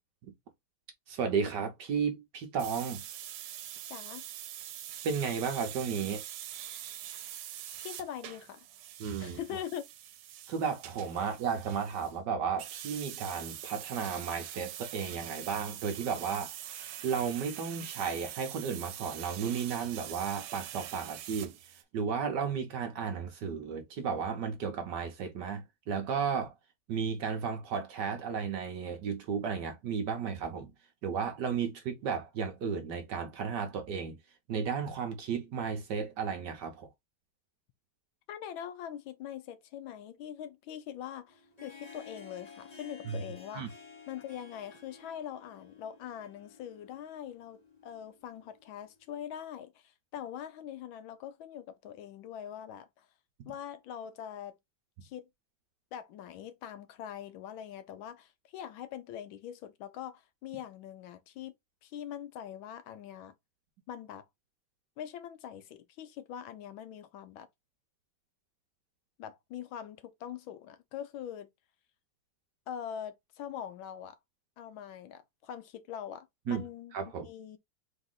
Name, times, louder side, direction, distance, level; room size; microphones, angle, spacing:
voice 1, 1.1-3.0 5.0-6.2 9.0-9.4 10.5-16.5 17.0-21.6 21.9-26.5 26.9-30.7 31.0-34.2 34.5-36.9 43.0-43.2 43.5-43.7 76.5-76.7 76.9-77.3, right 6 dB, 65° right, 1.2 m, -33 dB
sound 1, 2.6-12.2 12.6-21.8, right 12 dB, 80° right, 1.5 m, -44 dB
voice 2, 3.9-4.2 7.8-8.7 9.2-9.8 38.3-43.7 44.1-53.1 53.5-54.6 55.0-55.3 55.9-61.5 61.8-63.3 63.9-64.3 65.0-67.5 69.2-71.5 72.7-74.2 74.6-76.9 77.2-77.6, left 10 dB, 75° left, 1.3 m, -43 dB
Harp, 41.3-49.0, left 5 dB, 25° left, 0.9 m, -53 dB
4.0 x 2.9 x 3.8 m
omnidirectional pair, 2.4 m